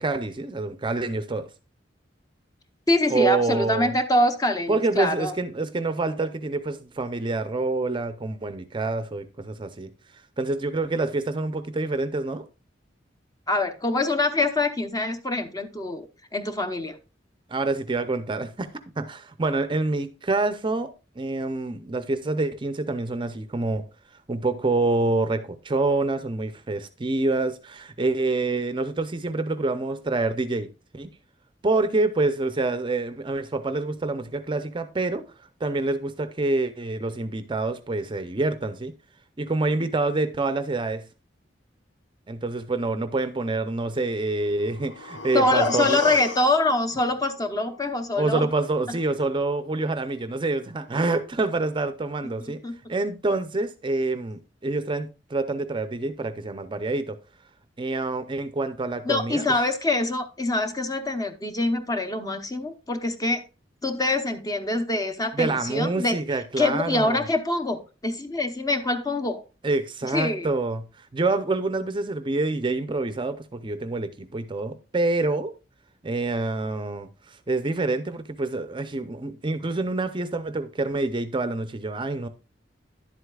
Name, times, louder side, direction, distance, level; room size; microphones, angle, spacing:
voice 1, 0.0-1.5 3.1-3.9 4.7-9.9 10.4-12.5 17.5-18.7 19.0-23.9 24.3-30.7 30.9-31.1 31.6-35.2 35.6-38.9 39.4-41.0 42.3-46.1 48.2-52.6 52.9-57.2 57.8-59.4 65.3-67.2 69.6-75.5 76.0-82.3, right 2 dB, 25° right, 0.5 m, -27 dB
voice 2, 2.9-5.3 13.5-16.1 16.3-17.0 45.3-48.5 52.4-52.7 59.0-63.4 63.8-66.2 66.6-69.4 70.1-70.5, left 2 dB, 20° left, 0.7 m, -24 dB
sound 1, 44.4-48.4 48.7-48.8, left 4 dB, 75° left, 1.1 m, -37 dB
11.0 x 8.0 x 2.3 m
head